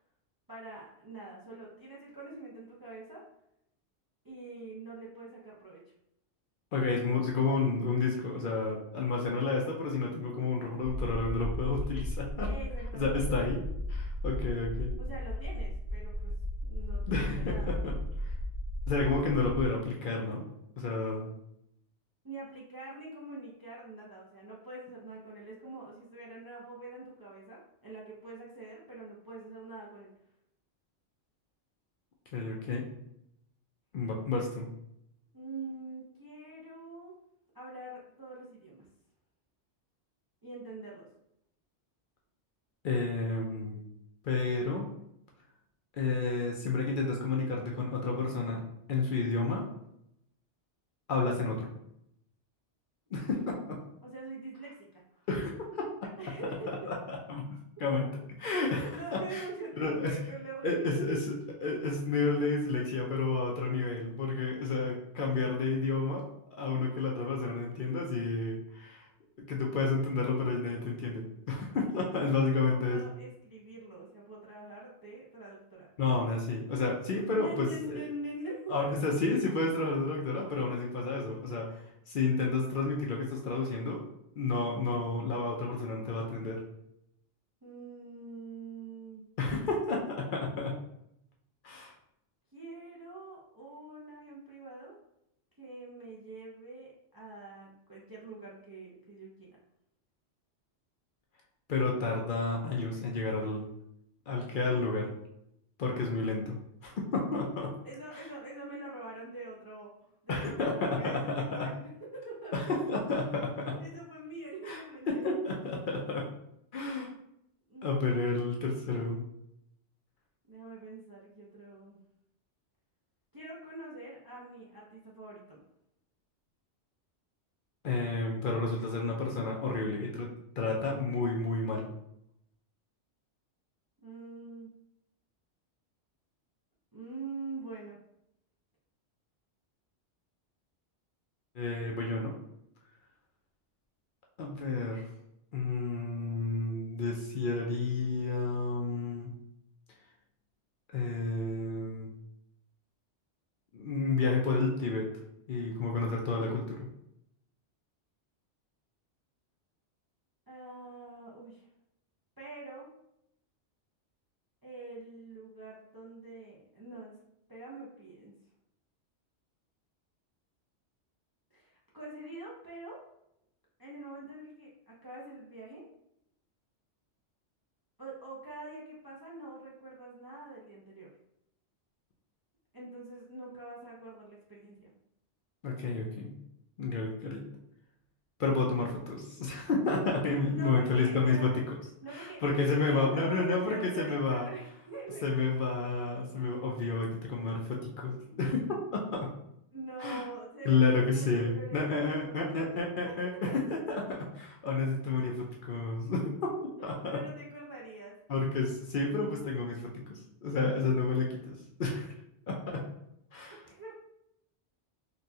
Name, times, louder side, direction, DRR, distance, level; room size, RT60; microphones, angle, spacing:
voice 1, 0.5-3.2 4.2-5.8 12.5-13.3 15.0-16.3 16.7-17.7 22.2-30.1 35.3-37.2 37.5-38.9 40.4-41.1 54.0-54.8 55.1-55.3 56.2-56.8 58.5-61.1 72.5-75.9 77.3-79.0 87.6-89.2 92.5-95.0 95.6-99.6 107.8-109.9 110.2-112.7 113.8-115.2 117.7-118.3 120.5-122.0 123.3-125.6 134.0-134.7 136.9-138.0 160.5-161.7 162.4-162.9 164.6-167.2 167.5-168.4 171.5-173.0 173.8-175.9 178.0-181.1 182.7-184.9 190.4-191.6 192.0-195.8 196.3-196.6 198.3-198.4 199.7-203.2 203.4-203.6 206.8-208.2 213.5-213.9, right 2 dB, 35° right, -4 dB, 0.3 m, -44 dB
voice 2, 6.7-12.5 12.9-14.9 17.1-18.3 18.9-20.4 20.8-21.3 32.3-32.9 33.9-34.7 42.8-43.8 44.2-44.8 46.0-48.6 48.9-49.7 51.1-51.7 53.1-53.8 55.3-55.8 56.8-59.5 59.8-60.2 60.6-66.3 66.6-69.1 69.4-73.1 76.0-78.0 78.7-84.0 84.4-86.6 89.4-90.8 91.6-91.9 101.7-103.7 104.3-105.1 105.8-106.6 106.8-107.7 108.1-108.2 110.3-111.7 112.5-113.8 114.6-114.8 115.1-116.3 116.7-117.1 117.8-119.2 127.8-130.3 130.6-131.9 141.5-142.3 144.4-145.1 145.5-149.3 150.9-152.1 153.7-155.1 155.5-156.9 185.6-186.3 186.8-187.5 188.4-191.8 192.1-194.5 195.2-198.6 198.9-199.3 200.0-200.3 200.6-207.2 208.3-212.1 212.5-212.9 213.3-213.6, left 3 dB, 60° left, -1 dB, 0.6 m, -31 dB
sound 1, 10.8-19.7, left 1 dB, 65° right, 0.8 m, -35 dB
4.0 x 2.2 x 2.6 m, 0.78 s
omnidirectional pair, 1.2 m